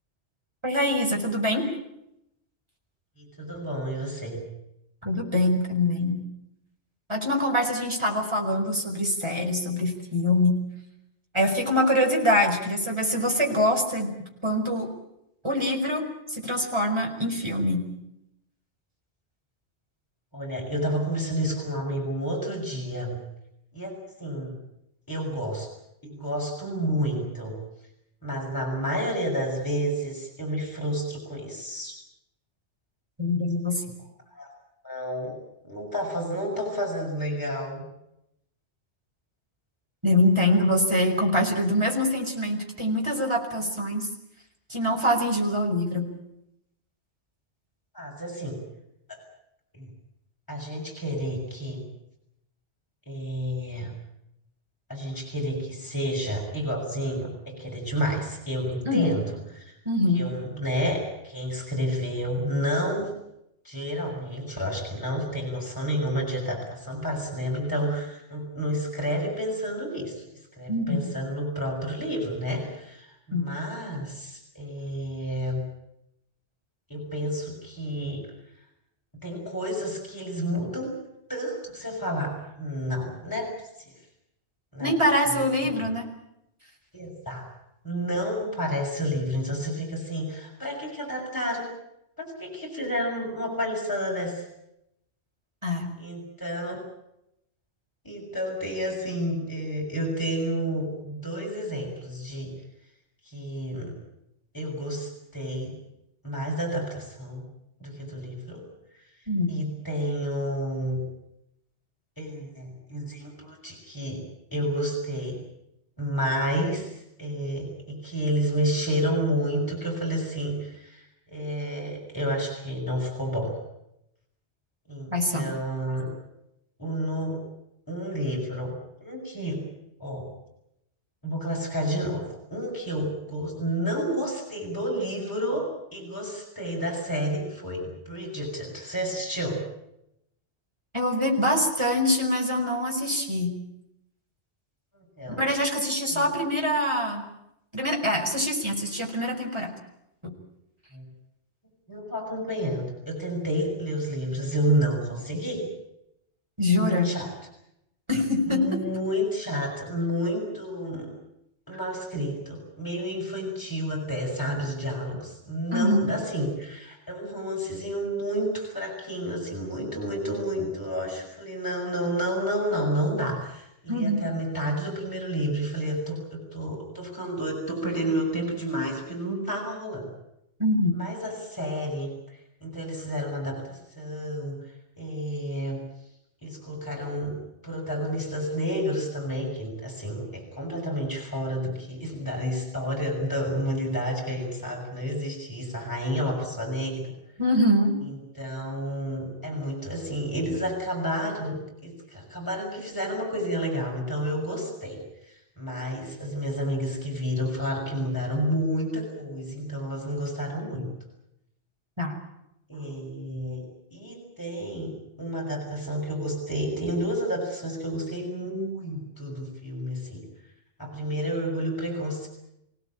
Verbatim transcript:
Oi, Raíza, tudo bem? E tudo bom, e você? Tudo bem também. Na última conversa a gente estava falando sobre séries, sobre filme. Aí eu fiquei com uma curiosidade, queria saber se você gosta quando o livro se transforma em filme. Olha, eu tava conversando isso com um amigo um outro dia, e assim, eu gosto, e gosto muito, mas na maioria das vezes eu me frustro com isso. E você? Não, não tá fazendo, não tão fazendo legal. Eu entendo, você compartilha do mesmo sentimento que tem muitas adaptações que não fazem jus ao livro. Mas assim, a gente querer que eh, a gente querer que seja igualzinho é querer demais. Eu entendo. Uhum, Eu, uhum. né, quem escreveu não, geralmente, eu acho que não tem noção nenhuma de adaptação para cinema, então não, não escreve pensando nisso, escreve Uhum. pensando no próprio livro, né? Mas é, eu penso que tem coisas que eles mudam tanto que você fala, não, não é possível, não é Nem parece o livro, possível. né? Exato. Não parece o livro, então você fica assim, para que que adaptaram? Para que que fizeram uma palhaçada dessa? É. Então, então tem assim, eh, eu tenho dois exemplos de que eu gostei mais da adaptação do que do livro, e Hum. tenho eh, exemplo de que eu gostei mais eh, e que eles mexeram muito, que eu falei assim, eh, eu acho que não ficou bom. Quais são? Então, o no, um livro, um que, ó, vou classificar de novo. Um que eu gos- não gostei do livro e gostei da série foi Bridgerton. Você assistiu? Eu ouvi bastante, mas eu não assisti. Na Então, verdade, eu acho que eu assisti só a primeira. Primeira. É, assisti sim, assisti a primeira temporada. eu tô acompanhando. Eu tentei ler os livros, eu não consegui. Jura? Muito chato. Muito chato, muito mal escrito, meio infantil até, sabe, os diálogos. Não, Uhum. assim, é um romancezinho muito fraquinho, assim, muito, muito, muito. Eu acho, eu falei, não, não, não, não, não, não dá. Li até a Uhum. metade do primeiro livro e falei, eu tô, eu tô, tô ficando doido, tô perdendo meu tempo demais, porque não tava rolando. Uhum. Mas a série, então eles fizeram uma adaptação, eh, eles colocaram protagonistas negros também, que, assim, é completamente fora do que da história da humanidade, que a gente sabe que não existe isso. A rainha é uma pessoa negra. Uhum. Então, é muito assim, eles acabaram, eles acabaram que fizeram uma coisinha legal, então eu gostei. Mas as minhas amigas que viram falaram que mudaram muita coisa, então elas não gostaram muito. Tá. E, e tem uma adaptação que eu gostei, tem duas adaptações que eu gostei muito do filme, assim. A primeira é Orgulho e Preconceito.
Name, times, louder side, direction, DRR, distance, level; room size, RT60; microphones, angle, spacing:
voice 1, 0.6-1.7 5.0-6.2 7.1-10.6 11.3-14.1 14.4-14.9 15.4-16.0 16.3-17.8 33.2-34.0 40.0-44.1 44.7-46.1 58.8-59.1 59.8-60.3 70.7-71.1 73.3-73.5 84.8-86.1 95.6-95.9 109.3-109.5 125.1-125.5 140.9-143.5 145.4-147.2 147.7-149.7 150.2-150.3 156.6-157.1 158.1-158.6 165.7-166.0 173.9-174.2 180.6-181.0 197.4-197.9 212.0-212.2, left 1 dB, 25° right, 1 dB, 5.0 m, -24 dB
voice 2, 3.2-4.4 20.3-23.2 23.7-23.9 24.2-24.6 25.1-25.7 26.0-27.6 28.2-31.9 34.3-34.5 34.8-35.4 35.6-37.8 47.9-48.6 49.1-49.2 49.7-49.9 50.5-51.8 53.1-53.9 54.9-59.2 59.6-59.7 60.1-63.1 63.6-70.2 70.6-75.6 76.9-78.2 79.2-80.9 81.3-83.5 83.8-83.9 84.7-84.9 85.3-85.7 86.9-87.4 87.8-91.7 92.2-94.4 96.0-96.8 98.0-102.5 103.3-103.9 104.5-105.7 106.2-107.5 107.8-108.6 109.5-111.0 112.2-114.2 114.5-115.4 116.0-123.5 124.9-126.1 126.8-127.4 127.9-128.7 129.0-129.6 130.0-130.3 131.2-132.2 132.5-139.6 145.2-145.4 146.1-146.3 150.9-151.1 151.9-155.6 156.8-157.3 158.5-161.1 161.7-180.1 180.9-182.1 182.6-184.6 185.0-185.8 186.4-187.3 187.6-197.1 198.0-205.0 205.3-210.9 212.7-213.6 213.9-220.2 220.8-222.3, equal, 20° left, -2 dB, 6.6 m, -30 dB
26.0 x 17.5 x 8.9 m, 0.81 s
omnidirectional pair, 1.1 m